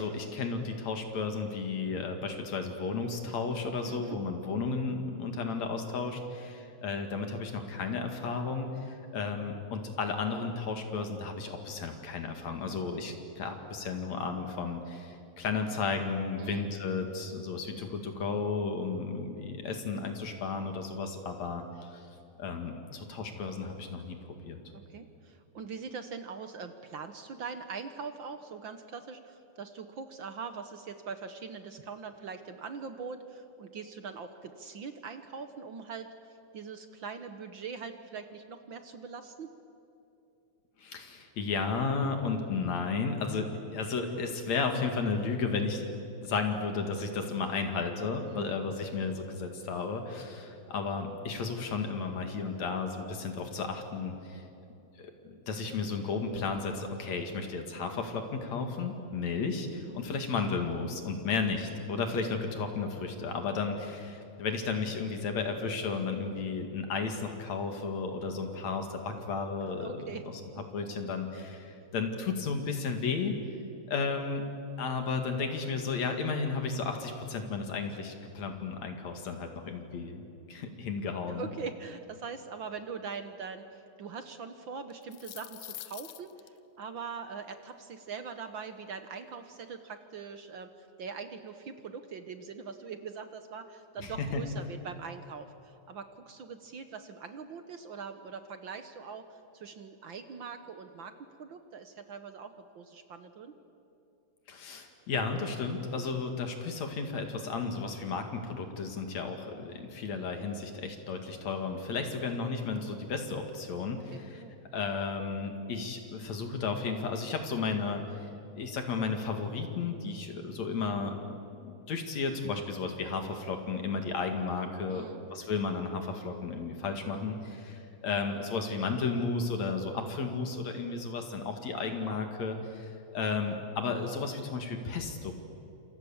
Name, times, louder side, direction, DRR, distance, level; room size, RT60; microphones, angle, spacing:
voice 1, 0.0-22.0 22.4-24.6 40.8-45.9 46.2-54.4 55.0-70.0 70.7-73.4 73.9-74.4 74.8-80.2 80.5-81.5 94.0-94.4 104.5-114.4 114.7-118.0 118.6-121.1 121.6-125.1 125.3-135.3, left 4 dB, 65° left, 5 dB, 3.3 m, -33 dB
voice 2, 3.8-4.2 16.4-16.7 24.7-36.1 36.5-39.5 48.3-48.5 59.8-60.1 69.8-70.2 81.3-103.5 111.9-112.2 113.9-114.5 124.9-125.2, right 5 dB, 60° right, 8 dB, 1.3 m, -42 dB
sound 1, 84.9-86.5, left 16 dB, 80° left, 2.2 m, -45 dB
28.5 x 27.5 x 7.2 m, 2.9 s
omnidirectional pair, 3.5 m